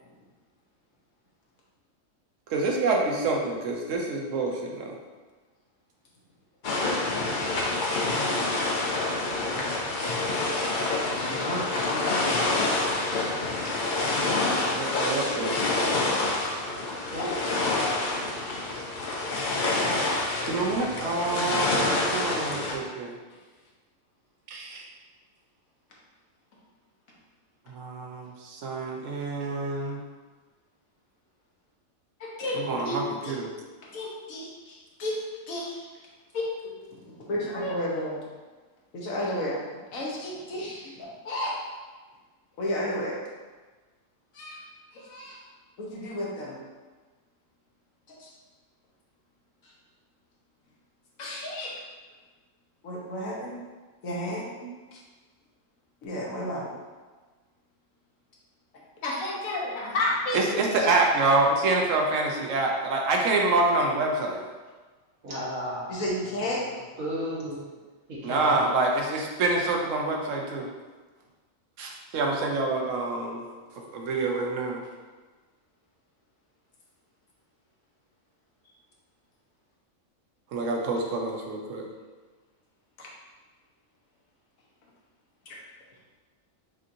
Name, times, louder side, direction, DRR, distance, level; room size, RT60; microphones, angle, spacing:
voice 1, 2.5-4.9 14.7-15.6 20.5-23.1 24.5-24.8 27.7-30.0 32.5-33.5 54.1-54.2 54.6-54.7 60.3-64.4 68.2-70.7 71.8-73.4 73.9-74.8 80.5-81.8, right 3 dB, 75° right, 0 dB, 1.0 m, -27 dB
sound 1, 6.6-22.8, left 2 dB, 50° left, 0.6 m, -27 dB
voice 2, 11.2-12.6 32.2-32.6 32.8-33.4 33.9-35.1 35.5-35.9 36.3-36.8 37.3-38.2 38.9-39.6 39.9-41.6 42.6-43.2 44.3-44.6 44.9-45.4 45.8-46.6 48.2-48.3 51.2-51.7 52.8-53.6 54.0-54.5 54.9-55.0 56.0-56.7 59.0-60.9 65.9-66.6 83.0-83.1 85.5-85.6, left 1 dB, 85° left, -3 dB, 1.4 m, -32 dB
voice 3, 65.2-66.0 67.0-67.6 68.1-68.6, equal, 90° right, -7 dB, 1.7 m, -33 dB
6.2 x 2.8 x 2.6 m, 1.3 s
omnidirectional pair, 1.4 m